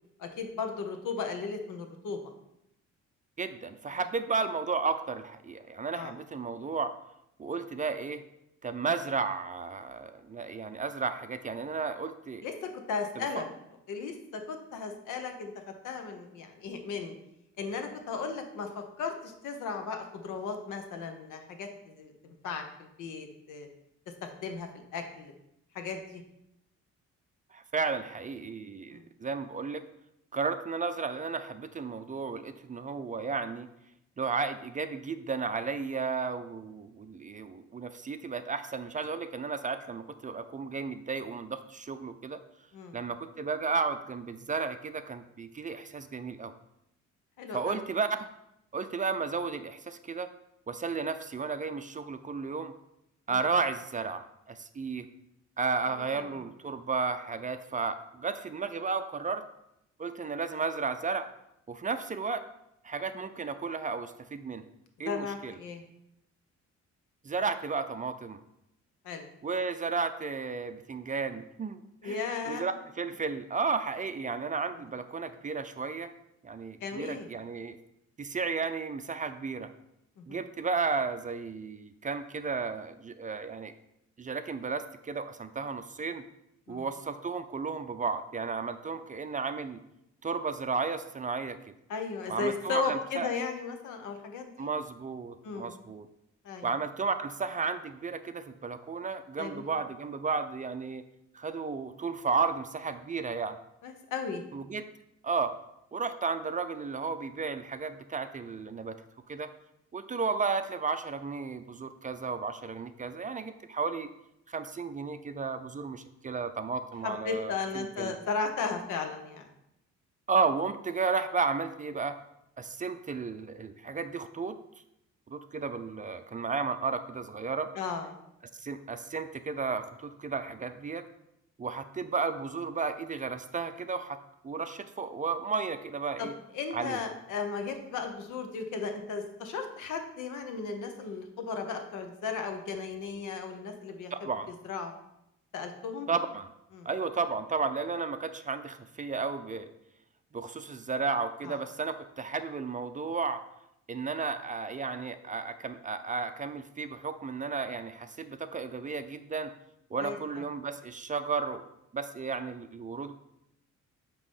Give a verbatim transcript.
أكيد برضه الرطوبة قلّلت من الرطوبة. جدًا، فحبيت بقى الموضوع أكتر الحقيقة، يعني أنا آه. حبيت الموضوع وقُلت بقى إيه، طب ما أزرع ن يعني أزرع حاجات يعني أنا قُلت لسه كنت كنت بافك هاسألك، لسه كنت هاسألك أنت خدتها من يعني منّي، إن أنا كنت هاقول لك ما فكّرتش تزرع بقى خضروات مثلًا، حاجات تنفعك في البيت، تستخدمها في الأكل، الحاجات دي؟ فعلًا إمم. حقيقي زي ما باقول لِك، قررت إن أنا أزرع لإن أنا حبيت الموضوع ولقيت إن هو يعني له عائد إيجابي جدًا عليَّ وال ونفسيتي بقت أحسن، مش عايز أقول لِك إن أنا ساعات لمّا كنت بابقى أكون جاي متضايق ومن ضغط الشغل وكده، إمم. لمّا كنت باجي أقعد جنب الزرع كده كان بييجي لي إحساس جميل أوي. حلو أوي. فقُلت بقى قُلت بقى أمّا أزوّد الإحساس كده وأسلّي نفسي وأنا جاي من الشغل كل يوم، إمم. أراعي الزرع، أسقيه، أ أغيّر له إمم. التربة، حاجات، فجات في دماغي بقى وقررت قُلت أنا لازم أزرع زرع، وفي نفس الوقت حاجات ممكن آكلها أو أستفيد منها، إيه زرعت المشكلة؟ إيه؟ زرعت بقى طماطم، حلو. وزرعت بتنجان، ياه! وزرعت فلفل، آه حقيقي يعني أنا عندي البلكونة كبيرة شوية، يعني كبيرة ج جميل. يعني تسِع يعني مساحة كبيرة، اهم. جِبت بقى زي كام كده ج آآ يعني جراكن بلاستيك كده وقسمتها نُصّين، إمم. ووصّلتهم كلّهم ببعض، يعني عملتهم كإني عامل تربة زراعية اصطناعية كده، أيوه، زي وعملتهم على الصوَب كده مسا يعني مثلًا أو الحاجات دي؟ مضبوط، إمم. مضبوط، أيوه. وعملتهم على مساحة عندي كبيرة كده في البلكونة جنب جميل. بعض، جنب بعض، يعني خدوا طول في عرض مساحة كبيرة يعني. كويس أوي. وجيت آه، ورُحت عند الراجل اللي هو بيبيع الحاجات بتاعة النباتات وكده، وقُلت له والله هات لي بعشرة جنيه بذور كذا وبعشرة جنيه كذا، يعني جِبت بحوالي خمسين جنيه كده بذور مشكّلة طماطم حبيت على إن أنت فلفل. زرعتها فعلًا يعني. آه، وقُمت جاي رايح بقى عملت إيه بقى، قسّمت ال الحاجات دي خطوط، خطوط كده بال كان معايا منقَرة كده صغيّرة، آه. قسّم قسّمت كده خطوط كده الحاجات ديّة، وحطيت بقى البذور بقى بإيدي غرستها كده وحط ورشّيت فوق ومَيّة كده بقى طَب إيه أنت عليها. أمّا جِبت بقى البذور دي وكده، أنت استشرت حد يعني من الناس الخبرا بقى بتوع الزرع أو الجناينية أو الناس اللي بيحبّوا طبعًا. يزرعوا، سألتهم؟ طبعًا، إمم. أيوه طبعًا، طبعًا، لإن أنا ما كانش عندي خلفية أوي ب بخصوص الزراعة وكده، آه. بس أنا كنت حابب الموضوع إن أنا آآ يعني أ أكم أ أكمّل فيه بحُكم إن أنا يعني حسّيت بطاقة إيجابية جدًا، وأنا كويس كل أوي. يوم باسقي الشجر، باسقي يعني ال الورود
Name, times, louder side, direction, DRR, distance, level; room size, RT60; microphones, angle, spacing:
voice 1, 0.2-2.3 5.9-6.1 12.4-13.5 13.9-17.1 17.6-23.7 24.2-25.3 25.7-26.2 28.9-29.0 42.7-43.0 47.4-47.8 53.3-53.4 55.9-56.3 65.0-65.8 69.0-69.3 72.0-72.7 76.8-77.3 80.2-80.4 86.7-86.9 91.9-94.7 95.4-95.8 96.4-96.7 99.4-99.7 103.8-104.4 117.0-119.5 127.7-128.1 136.2-144.3 144.6-144.9 145.5-146.1 146.7-146.9 151.4-151.6 160.0-160.4, left 5 dB, 80° left, 6 dB, 1.1 m, -36 dB
voice 2, 3.4-6.9 7.4-8.2 8.6-12.4 13.2-13.4 27.5-29.8 30.3-33.7 34.2-42.4 42.9-46.5 47.5-48.1 48.7-50.3 50.7-52.7 53.3-55.1 55.6-59.4 60.0-61.3 61.7-62.4 62.8-64.6 65.0-65.6 67.2-68.4 69.4-72.2 72.5-76.1 76.4-77.8 78.2-79.7 80.3-83.7 84.2-86.2 86.7-89.8 90.2-91.6 92.3-93.3 94.6-96.1 96.6-101.0 101.3-103.6 104.5-104.8 105.2-105.5 105.9-109.0 109.3-109.5 109.9-114.1 114.5-118.1 120.3-122.2 122.6-124.6 125.3-127.7 128.6-131.1 131.6-134.2 134.4-136.3 136.7-137.0 144.1-144.5 146.1-146.5 146.9-149.7 150.3-153.4 153.9-159.5 159.9-161.6 161.9-163.1, right 4 dB, 25° right, 10 dB, 0.4 m, -33 dB
8.2 x 3.0 x 5.5 m, 0.82 s
cardioid pair, 90°, 30 cm